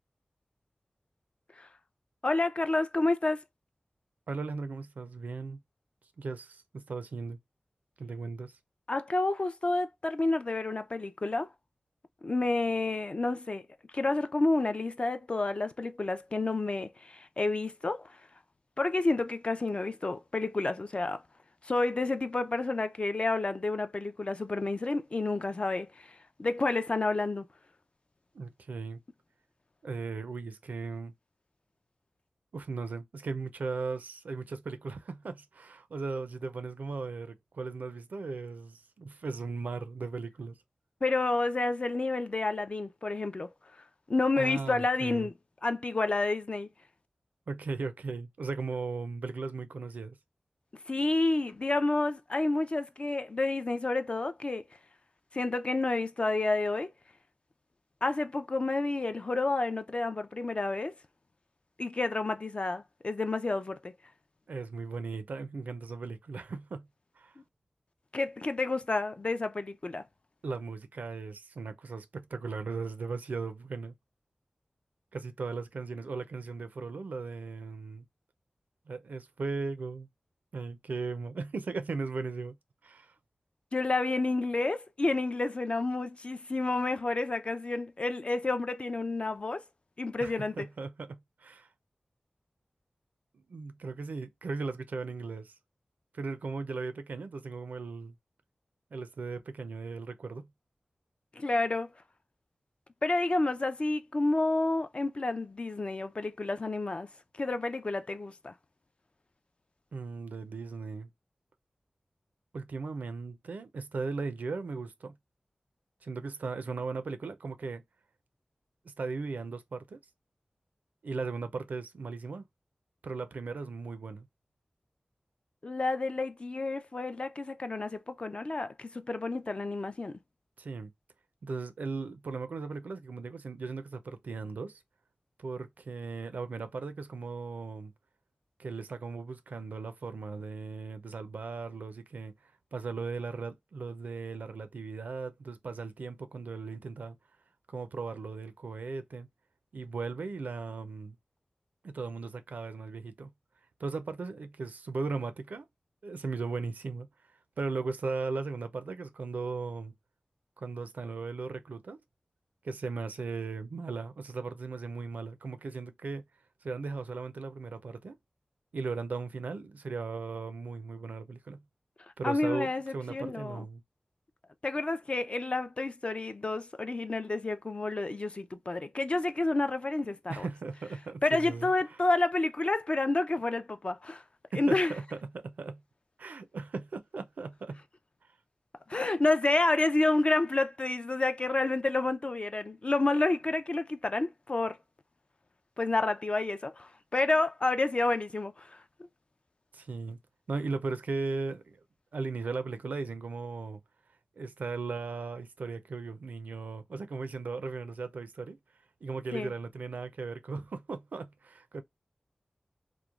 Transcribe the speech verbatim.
Hola Carlos, ¿cómo estás? Hola Alejandra, ¿cómo estás? Bien. ¿Qué has estado haciendo? ¿Qué te cuentas? Acabo justo de terminar de ver una película. Me, no sé, quiero hacer como una lista de todas las películas que no me he visto, porque siento que casi no he visto películas. O sea, soy de ese tipo de persona que le hablan de una película super mainstream y nunca sabe de cuál están hablando. Ok. Eh, uy, es que... Uf, no sé. Es que hay muchas... Hay muchas películas. O sea, si te pones como a ver cuáles no has visto, es... uf, es un mar de películas. Pero, o sea, es el nivel de Aladdin, por ejemplo. No me he visto Ah, ok. Aladdin antigua, la de Disney. Ok, ok. O sea, como películas muy conocidas. Sí, digamos, hay muchas que, de Disney sobre todo, que siento que no he visto a día de hoy. Hace poco me vi El Jorobado de Notre Dame por primera vez y quedé traumatizada. Es demasiado fuerte. Es muy bonita. Me encanta esa película. ¿Qué, qué te gusta de esa película? La música es una cosa espectacular. O sea, es demasiado buena. Casi todas las canciones. O la canción de Frollo, la de... mm, la- Es fuego. Ay, quema. Esa canción es buenísima. Yo la vi en inglés y en inglés suena muchísimo mejor esa canción. El, ese hombre tiene una voz impresionante. Creo que sí, creo que sí la escuchaba en inglés. Pero como ya la vi pequeña, entonces tengo como el, el este de pequeño del recuerdo. Claro. Pero digamos así como en plan Disney o películas animadas, ¿qué otra película te gusta? Mm, de Disney. Últimamente, esta de Lightyear me gustó. Siento que está, es una buena película, como que está dividida en dos partes. Y la segunda parte es malísima, pero la primera es muy buena. La de Lightyear fue la que sacaron hace poco, ¿no? La que es súper bonita la animación. Sí. Entonces, el problema con esa película es que, como digo, sien- yo siento que está partida en dos. Porque la primera parte que es como que él está como buscando la forma de, de salvarlos y que pasa lo de la, re- lo de la relatividad, entonces pasa el tiempo cuando él intenta como probar lo del cohete y vuelve y la mm, y todo el mundo está cada vez más viejito. Toda esa parte eh, que es súper dramática eh, se me hizo buenísima. Pero luego está la segunda parte que es cuando, cuando están lo de los reclutas que se me hace mala. O sea, esta parte se me hace muy mala. Como que siento que se hubieran dejado solamente la primera parte y le hubieran dado un final, sería muy, muy buena la película. Pero A mí esa me u- segunda parte decepcionó. no. ¿Te acuerdas que en la Toy Story dos original decía como lo de Yo soy tu padre? Que yo sé que es una referencia a Star Wars, pero Sí, sí, yo sí. tuve toda la película esperando que fuera el papá. Entonces, no sé, habría sido un gran plot twist, o sea, que realmente lo mantuvieran. Lo más lógico era que lo quitaran por, pues, narrativa y eso, pero habría sido buenísimo. Sí. No, y lo peor es que al inicio de la película dicen como esta es la historia que vio un niño, o sea, como diciendo, refiriéndose a Toy Story, y como que Sí. literal no tiene nada que ver con,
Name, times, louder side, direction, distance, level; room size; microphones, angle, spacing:
voice 1, 2.2-3.4 8.9-11.5 12.2-13.6 13.9-18.2 18.8-21.2 21.6-27.5 41.0-43.5 43.8-45.3 45.6-46.7 50.9-54.6 55.3-56.9 58.0-60.9 61.8-63.9 67.4-67.5 68.1-70.0 83.7-89.6 90.0-90.7 101.3-101.9 103.0-107.1 107.4-108.5 125.6-130.2 172.2-173.7 174.6-180.5 181.2-184.2 184.6-184.9 188.9-194.8 195.8-198.8 209.3-209.5, left 2 dB, 45° left, 0.4 m, -30 dB
voice 2, 4.3-5.6 6.2-7.4 8.0-8.6 28.3-29.0 29.8-31.1 32.5-40.6 44.4-45.3 47.5-50.2 64.5-66.9 67.2-67.4 70.4-73.9 75.1-78.0 78.9-80.1 80.5-82.6 82.8-83.1 90.2-91.7 93.3-95.5 96.1-98.1 98.9-100.5 109.9-111.1 112.5-115.2 116.0-117.8 118.8-120.0 121.0-122.4 123.0-124.3 130.6-130.9 131.4-134.8 135.4-137.9 138.6-147.2 147.7-149.3 149.7-151.2 151.8-153.3 153.8-155.7 156.0-157.1 157.6-159.9 160.6-162.0 162.6-166.2 166.6-168.2 168.7-171.6 172.2-173.8 180.3-181.7 184.5-185.8 186.2-187.8 199.7-200.2 200.5-201.8 202.1-203.8 204.4-208.6 209.0-211.8, right 4 dB, 90° right, 0.4 m, -37 dB
3.0 x 2.1 x 2.3 m
wide cardioid pair, 55°, 3 cm